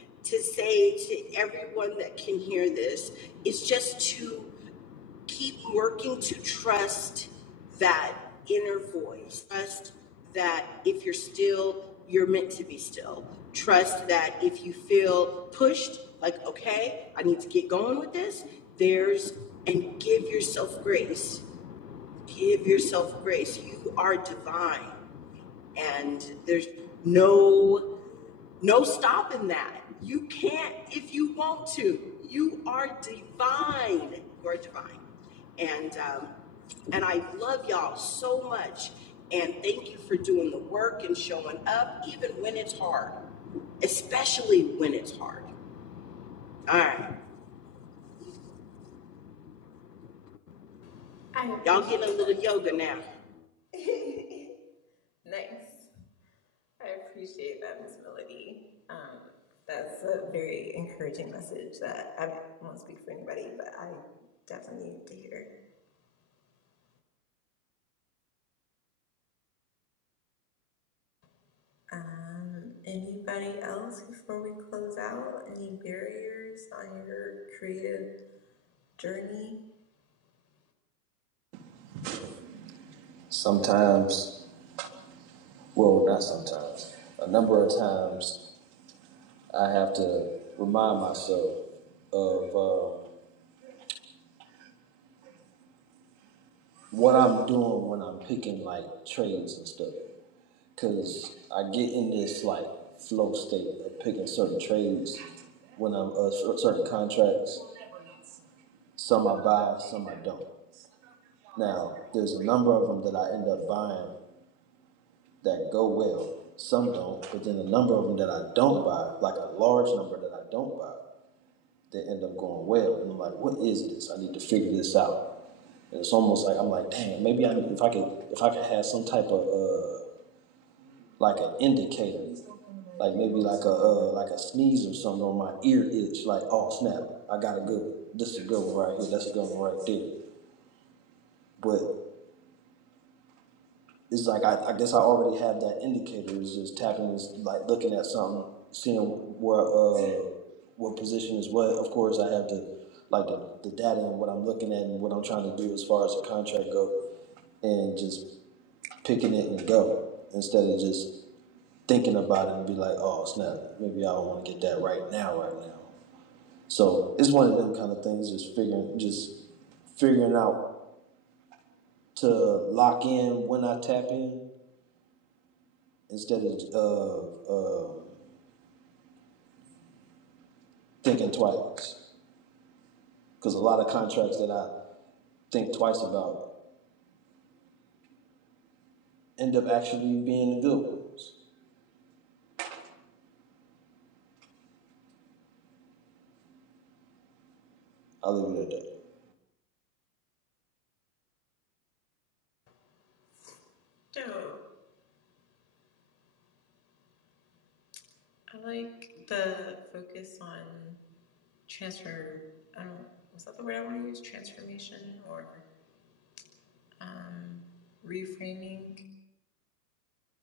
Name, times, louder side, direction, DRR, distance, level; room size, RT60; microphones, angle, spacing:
voice 1, 0.0-8.1 8.4-9.8 10.3-11.8 12.1-15.9 16.2-50.1 50.5-51.3 51.7-53.0, left 6 dB, 75° left, 10 dB, 2.0 m, -28 dB
voice 2, 50.8-52.9 53.7-54.6 55.2-55.6 55.9-56.1 56.8-58.6 58.9-59.4 59.7-64.0 64.5-65.5 71.9-78.1 79.0-79.6 203.4-203.6 204.1-204.6 207.9-208.0 208.5-211.0 211.7-212.4 212.7-215.9 216.3-216.5 216.9-219.0, left 8 dB, 30° left, 6 dB, 5.7 m, -39 dB
voice 3, 81.9-88.4 89.5-90.3 90.6-91.6 92.1-93.0 93.6-94.0 94.6-94.7 96.9-99.9 100.8-102.6 103.0-105.5 105.8-108.2 109.0-110.4 111.4-114.1 115.4-116.3 116.6-121.0 121.9-125.2 125.9-130.0 131.2-137.0 137.3-137.9 138.1-140.1 141.6-141.8 144.1-148.5 148.7-150.4 150.8-152.6 153.1-156.9 157.6-158.2 159.0-159.9 160.3-161.0 161.9-165.9 166.7-169.3 170.0-170.5 172.2-174.4 176.1-178.0 181.0-181.9 183.4-184.7 185.5-186.3 189.4-191.3 192.6-192.8 198.2-198.8, right 8 dB, 45° right, 4 dB, 3.9 m, -27 dB
28.0 x 25.0 x 5.7 m, 0.88 s
hypercardioid pair, 110°, 48 cm